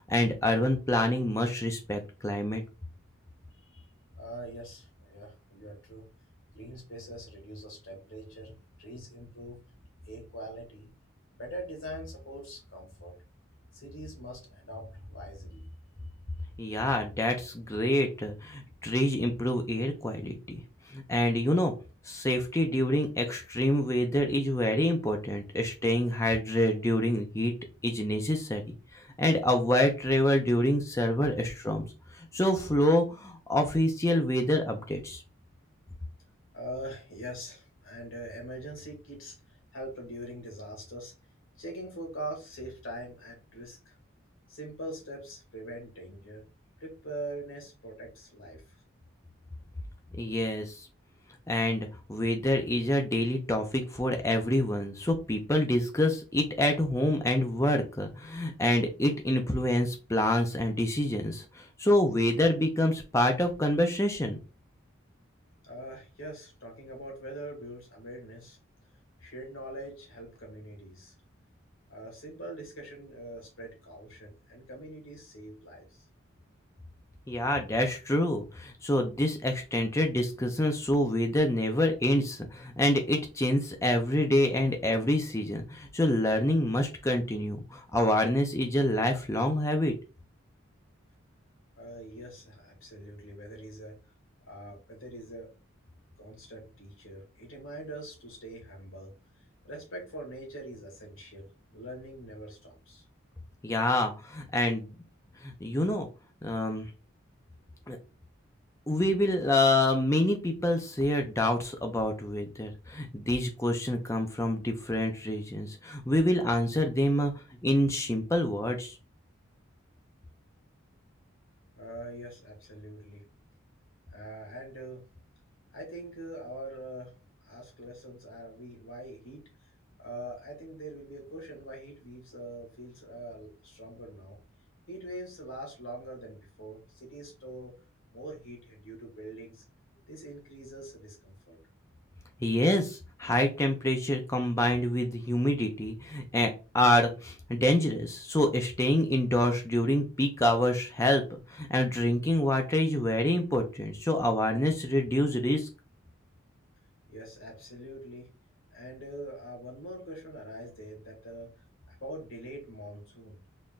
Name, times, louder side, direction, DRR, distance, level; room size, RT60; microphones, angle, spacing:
voice 1, 0.1-2.6 16.6-20.6 20.9-21.7 22.0-27.5 27.8-31.8 32.1-35.2 50.2-50.9 51.5-64.4 77.3-89.9 103.6-104.9 105.4-106.1 106.4-106.9 107.9-108.0 108.9-117.3 117.6-119.0 142.4-151.2 151.5-155.7, left 1 dB, 15° left, 4 dB, 0.6 m, -27 dB
voice 2, 4.2-6.1 6.5-9.6 10.1-10.9 11.3-13.2 13.7-15.7 36.5-41.1 41.6-44.0 44.5-46.4 46.8-48.8 65.6-68.6 69.2-71.1 71.9-76.1 91.8-94.0 94.5-95.5 96.2-103.0 121.7-123.2 124.1-125.0 125.7-127.1 127.4-129.5 130.0-134.4 134.9-137.7 138.1-139.6 140.1-141.6 157.1-158.3 158.7-161.5 161.9-163.4, right 1 dB, 85° left, 1 dB, 1.9 m, -43 dB
4.2 x 3.4 x 2.5 m, 0.32 s
head